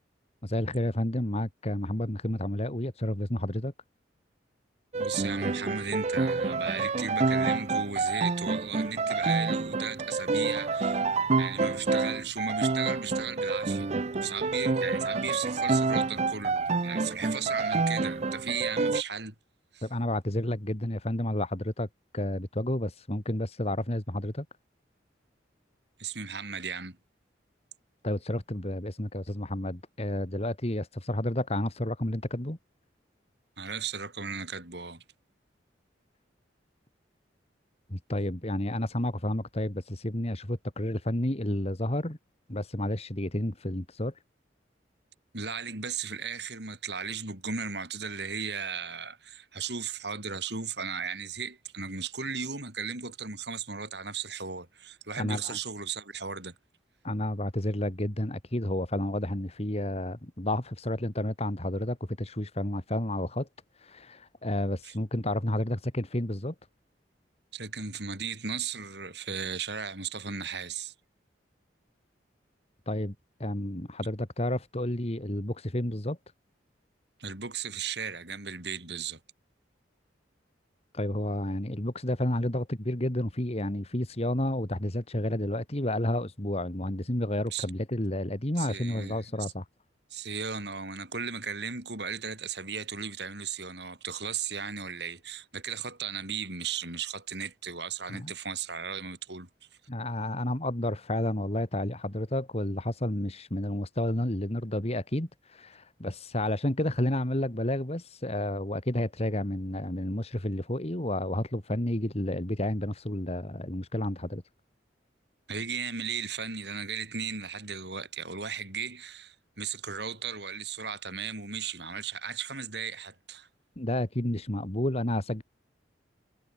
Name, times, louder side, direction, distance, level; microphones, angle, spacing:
voice 1, 0.4-3.7 19.8-21.9 22.1-24.5 28.0-32.6 37.9-42.2 42.5-44.1 55.2-55.6 57.0-63.5 63.7-66.5 72.9-73.1 73.4-76.2 80.9-89.7 98.1-98.3 99.9-114.4 123.8-125.4, left 1 dB, 35° left, 2.4 m, -31 dB
sound 1, 4.9-19.0, right 3 dB, 35° right, 0.5 m, -28 dB
voice 2, 5.0-11.0 11.4-13.9 14.2-19.3 19.7-19.8 26.0-27.0 33.6-35.0 45.3-56.5 64.8-64.9 67.5-70.9 77.2-79.2 87.5-87.7 88.6-89.2 90.1-99.5 115.5-123.5, right 6 dB, 60° right, 4.8 m, -36 dB
head